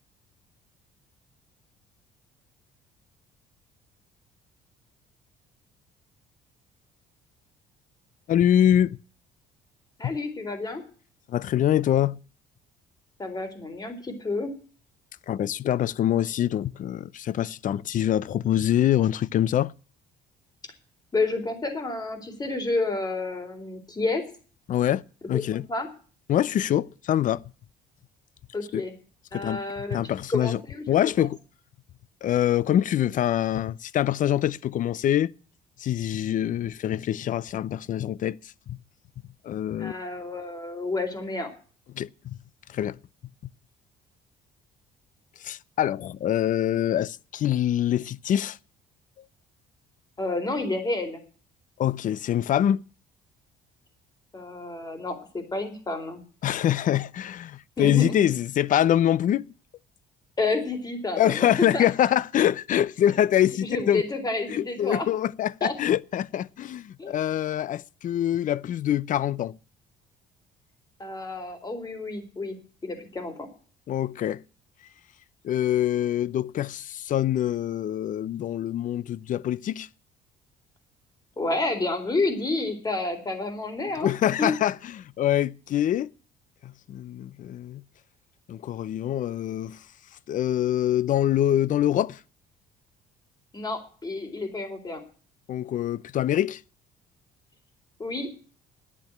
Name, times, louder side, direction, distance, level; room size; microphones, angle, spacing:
voice 1, 8.3-9.0 10.0-10.1 11.3-12.2 15.3-19.7 24.7-25.0 25.3-25.7 26.3-27.4 28.7-28.8 29.3-29.6 29.9-30.6 30.9-31.4 32.2-35.3 35.8-38.4 38.7-38.8 39.4-39.9 41.9-42.4 42.7-43.0 45.4-48.6 51.8-52.8 56.4-59.5 61.2-64.0 64.5-69.6 73.9-74.4 75.4-79.9 84.0-86.1 86.6-87.8 88.5-89.8 90.3-92.2 95.5-96.6, left 11 dB, 50° left, 0.6 m, -25 dB
voice 2, 10.0-10.8 13.2-14.5 21.1-24.2 25.3-25.9 28.5-28.9 29.3-30.0 30.3-31.3 39.8-41.5 50.2-51.2 54.3-56.2 57.8-58.3 60.4-61.9 63.6-65.1 65.6-65.7 67.0-67.1 71.0-72.6 72.8-73.5 81.4-84.1 84.4-84.5 93.5-95.0 98.0-98.3, left 2 dB, 25° left, 4.1 m, -30 dB
10.5 x 8.6 x 9.7 m
cardioid pair, 110°, 17 cm